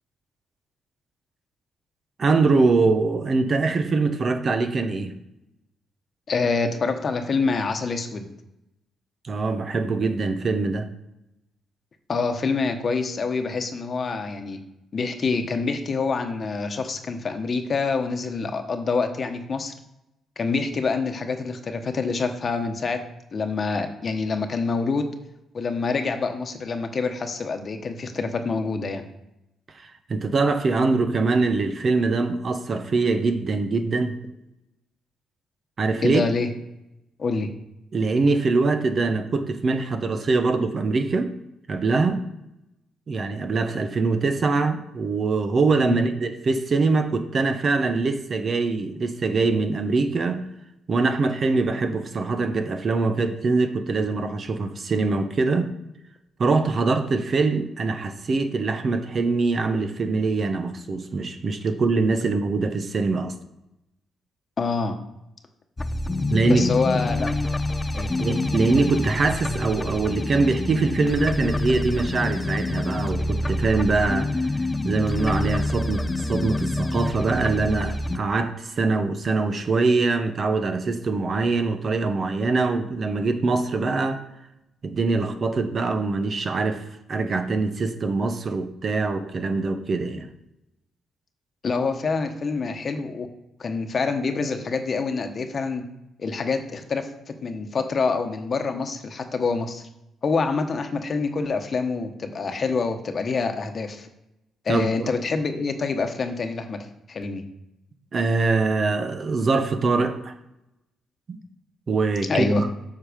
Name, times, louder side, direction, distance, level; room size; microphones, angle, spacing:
voice 1, 2.2-5.1 9.2-10.9 29.7-34.2 35.8-36.2 37.9-41.3 41.7-42.2 43.1-50.4 50.9-55.7 56.4-63.3 66.3-66.6 68.2-74.3 74.8-84.2 84.8-86.8 87.1-90.3 104.7-105.1 108.1-110.3 111.3-111.4 111.9-112.7, right 3 dB, 45° right, 0.9 m, -23 dB
voice 2, 6.3-8.3 12.1-14.6 14.9-19.7 20.4-23.0 23.3-25.1 25.5-29.0 36.0-36.5 37.2-37.5 45.9-46.0 64.6-64.9 66.5-67.3 68.0-68.1 91.6-93.3 93.6-95.8 96.2-97.1 97.4-99.8 100.2-104.1 104.6-106.8 107.1-107.4 112.3-112.6, left 4 dB, 45° left, 1.1 m, -26 dB
sound 1, 65.8-78.2, left 2 dB, 15° left, 0.4 m, -26 dB
7.9 x 5.7 x 5.1 m
cardioid pair, 90°, 0 cm